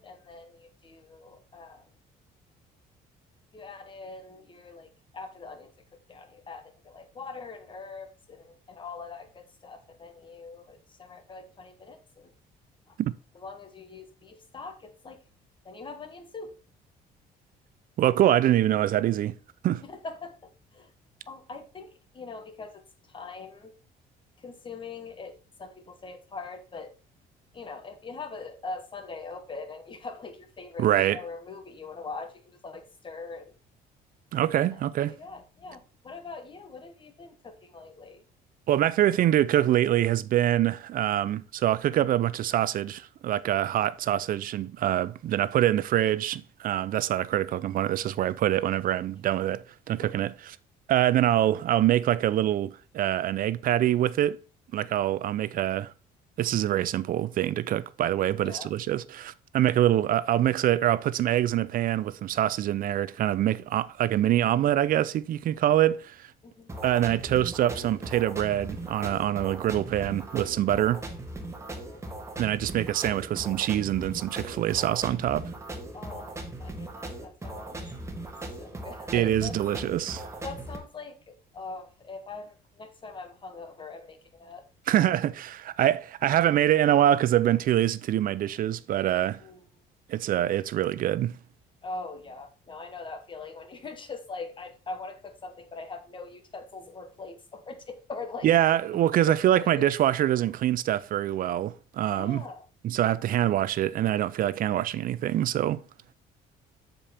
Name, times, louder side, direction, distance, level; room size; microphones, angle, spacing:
voice 1, 0.0-1.9 3.5-5.7 6.1-12.3 12.9-13.0 13.3-15.2 15.6-16.6 19.8-20.9 21.3-23.7 24.4-26.9 27.5-33.5 34.7-34.9 35.2-38.2 50.0-50.1 54.9-55.2 58.4-58.7 66.4-66.7 71.6-72.0 75.9-77.8 78.6-79.6 80.4-84.6 86.3-86.4 89.4-89.6 91.8-98.5 99.3-99.9 102.1-102.7, left 3 dB, 30° left, 1.4 m, -42 dB
voice 2, 18.0-19.3 19.6-19.8 30.8-31.2 34.3-35.1 38.7-49.6 49.9-50.6 50.9-54.4 54.7-55.9 56.4-66.2 66.8-71.0 72.4-75.5 79.1-80.3 84.9-89.4 90.1-91.4 98.4-102.4 102.8-105.8, right 12 dB, 55° right, 0.5 m, -25 dB
sound 1, 66.7-80.8, right 1 dB, 15° right, 1.7 m, -39 dB
7.2 x 5.2 x 4.2 m
cardioid pair, 110°, 17 cm